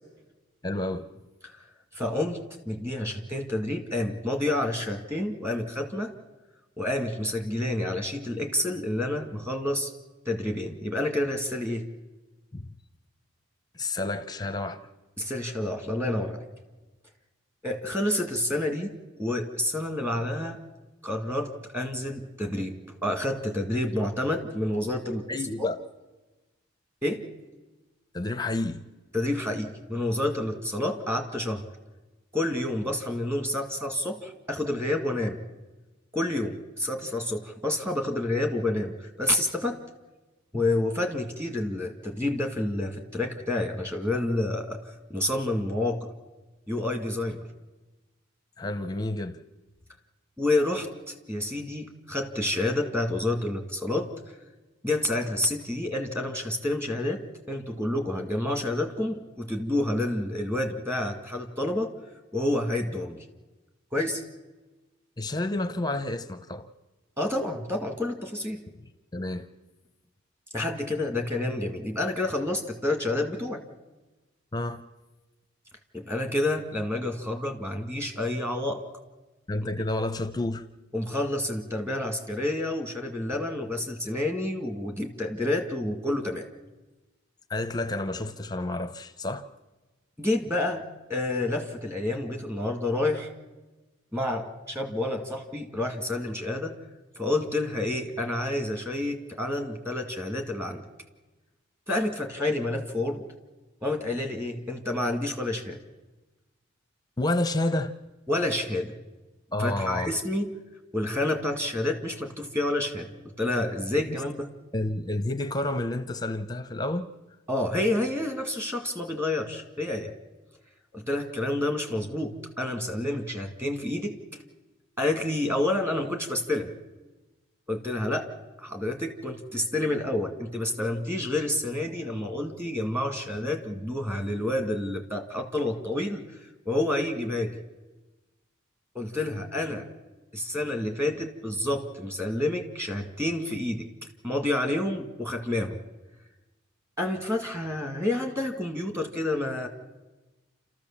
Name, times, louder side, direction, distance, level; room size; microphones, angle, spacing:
voice 1, 0.6-1.1 12.5-12.7 13.7-14.8 25.3-25.8 28.1-28.8 40.5-40.7 48.6-49.4 65.2-66.7 69.1-69.5 74.5-74.8 79.5-80.6 87.5-89.5 107.2-107.9 109.5-110.1 114.0-114.2 114.7-117.1, left 2 dB, 20° left, 0.7 m, -30 dB
voice 2, 1.9-6.1 6.8-9.9 10.3-11.9 15.2-16.5 17.6-20.6 21.0-25.3 25.6-25.7 27.0-27.2 29.1-31.6 32.3-35.4 36.1-39.8 40.5-44.8 45.1-46.1 46.7-47.5 50.4-54.1 54.8-61.9 62.3-63.2 63.9-64.2 67.2-68.6 70.5-73.6 75.9-78.8 80.9-86.5 90.2-93.3 94.1-96.8 97.2-100.8 101.9-103.2 103.8-105.8 108.3-108.9 109.6-110.4 110.9-114.5 117.5-120.1 120.9-124.2 125.0-126.7 127.7-128.3 128.6-136.2 136.7-137.6 138.9-139.9 140.3-143.9 144.2-145.8 147.0-149.7, left 1 dB, 15° right, 2.1 m, -29 dB
29.0 x 14.0 x 7.3 m
head